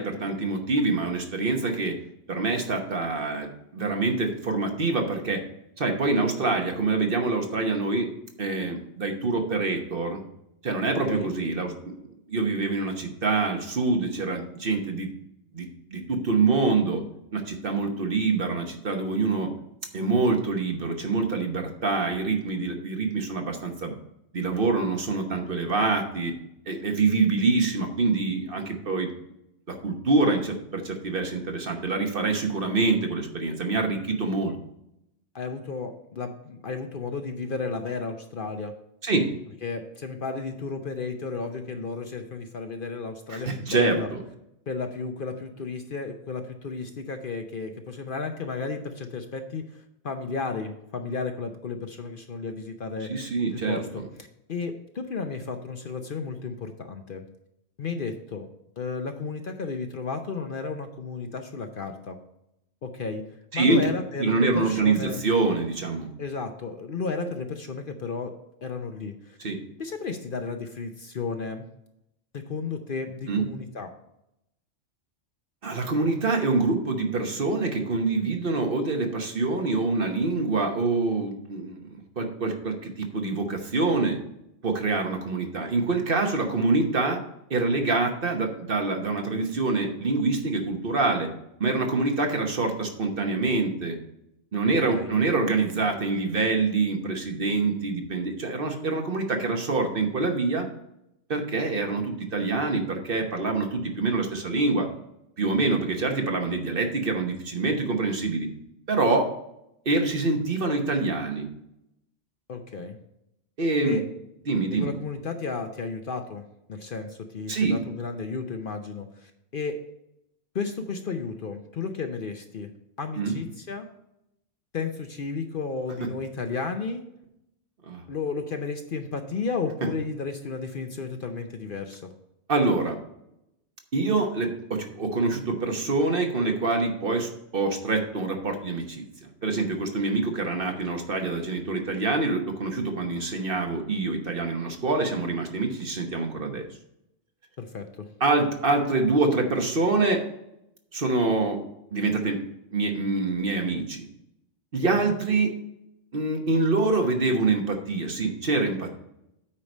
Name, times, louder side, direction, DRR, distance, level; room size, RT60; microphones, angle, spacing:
voice 1, 0.0-2.0 2.3-5.4 5.8-8.1 8.4-10.2 10.6-15.1 15.5-15.7 15.9-17.0 17.3-19.5 19.9-23.9 24.3-26.3 26.7-29.1 29.7-34.5 39.0-39.3 43.3-44.2 53.1-54.0 63.5-63.9 64.2-66.1 69.4-69.6 73.3-73.4 75.6-81.8 82.2-84.2 84.6-87.2 87.5-91.3 91.6-94.0 94.5-100.7 101.3-104.9 105.4-108.5 108.9-109.3 109.8-111.5 113.6-114.0 114.5-114.9 117.5-117.8 123.2-123.4 127.9-128.0 132.5-133.0 133.9-146.7 148.2-150.2 150.9-151.6 151.9-152.4 152.7-154.1 154.7-155.6 156.1-159.0, right 3 dB, 50° right, 4 dB, 1.2 m, -25 dB
voice 2, 35.3-38.7 39.6-44.1 44.7-54.0 54.5-57.2 57.8-58.5 58.8-62.2 62.8-63.2 63.5-65.2 66.2-68.3 68.6-69.4 69.8-71.7 72.3-73.9 94.7-95.1 112.5-113.0 113.8-114.0 114.7-116.4 116.7-119.8 120.5-122.7 123.0-123.9 124.7-127.0 128.1-132.1 147.6-148.1 155.0-155.2, left 4 dB, 50° left, 6 dB, 0.8 m, -33 dB
8.7 x 4.7 x 5.3 m, 0.81 s
omnidirectional pair, 1.3 m